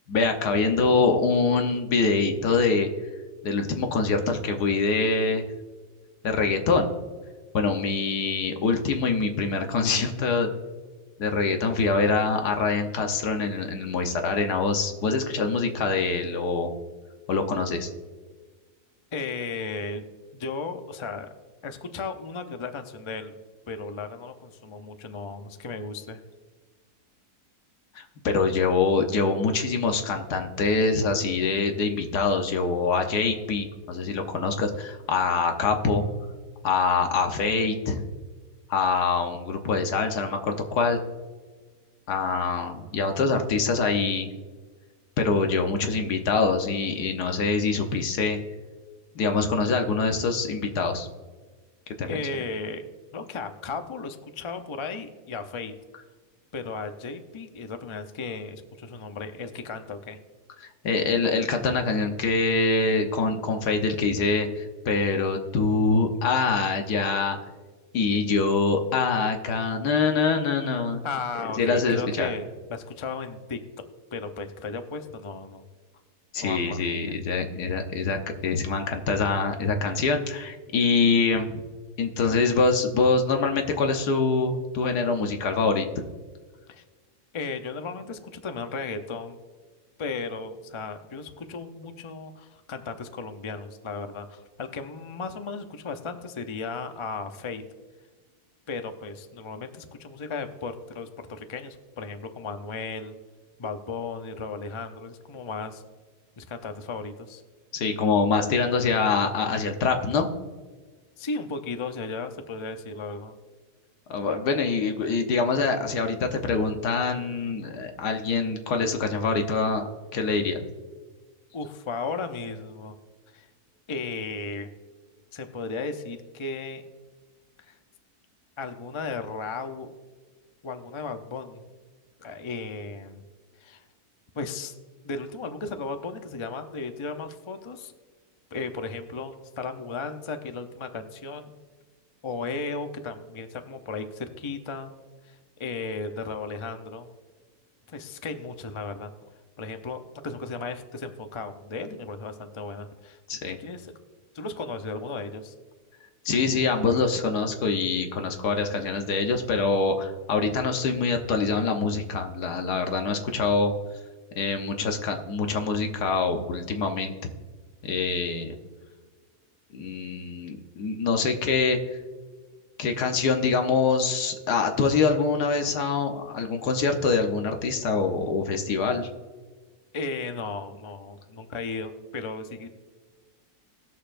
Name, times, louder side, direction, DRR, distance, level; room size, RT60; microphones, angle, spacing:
voice 1, 0.1-2.9 3.4-5.5 6.2-6.9 7.5-10.5 11.2-16.7 17.3-17.9 27.9-36.1 36.6-38.0 38.7-41.0 42.1-44.3 45.2-48.4 49.1-51.1 52.0-52.2 60.6-67.4 67.9-71.0 71.6-72.3 76.3-81.6 82.0-85.9 107.7-110.3 114.1-119.8 120.1-120.7 153.3-153.6 156.2-163.7 164.4-167.1 167.8-168.5 169.7-171.8 172.8-179.1, left 4 dB, 85° left, 5 dB, 1.5 m, -24 dB
voice 2, 19.1-20.0 20.3-21.3 21.6-23.3 23.7-26.2 52.1-52.8 53.1-55.7 56.5-60.2 71.0-73.6 74.1-75.6 76.4-77.2 86.7-86.8 87.3-89.4 90.0-97.6 98.7-103.1 103.6-105.8 106.4-107.4 111.2-113.4 121.5-123.0 123.3-123.5 123.9-124.7 125.3-126.8 127.7-127.8 128.6-129.9 130.6-131.6 132.2-133.2 133.6-133.8 134.3-134.7 135.0-137.9 138.5-141.6 142.2-144.9 145.2-147.1 147.9-149.1 149.6-153.2 153.6-153.9 154.3-155.5 179.9-182.7, left 4 dB, 45° left, 7 dB, 0.3 m, -35 dB
19.5 x 6.7 x 2.5 m, 1.4 s
omnidirectional pair, 1.7 m